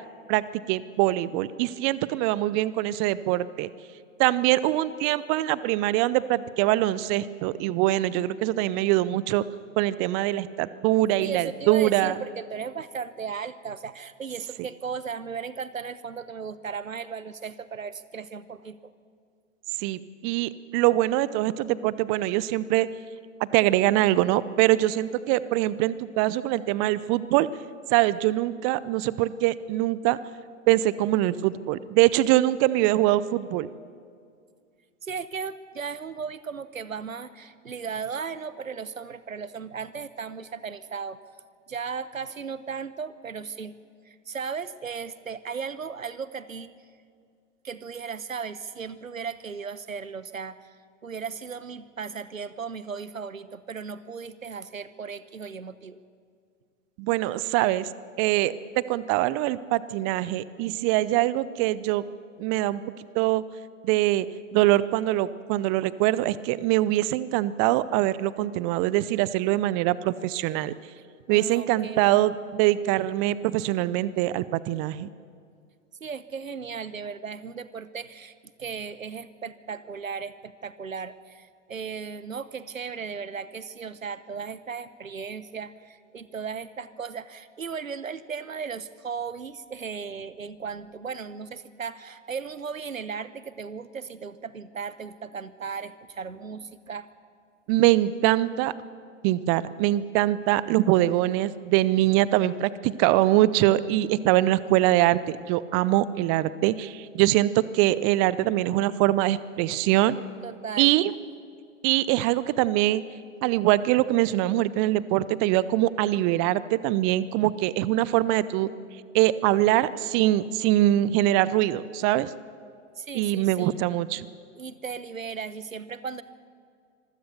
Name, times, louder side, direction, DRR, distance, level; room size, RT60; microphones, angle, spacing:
voice 1, 0.3-3.7 4.2-9.4 9.8-12.2 19.8-22.9 23.5-27.5 27.9-30.2 30.7-33.7 57.0-57.9 58.2-58.5 58.9-62.0 62.4-62.8 63.1-63.4 63.8-64.3 64.5-70.7 71.3-75.1 97.7-98.7 99.2-110.2 110.8-111.1 111.8-113.0 113.4-118.7 119.1-122.3 123.1-124.3, right 15 dB, 30° right, 18 dB, 0.6 m, -23 dB
voice 2, 11.2-18.8 35.0-41.2 41.7-43.7 44.1-46.7 47.6-50.8 51.0-56.0 71.3-72.1 76.0-78.3 78.6-97.1 110.4-110.9 123.0-123.8 124.5-126.2, right 6 dB, 90° right, 16 dB, 1.0 m, -36 dB
25.0 x 15.5 x 6.7 m, 2.2 s
figure-of-eight pair, 100°, 39 cm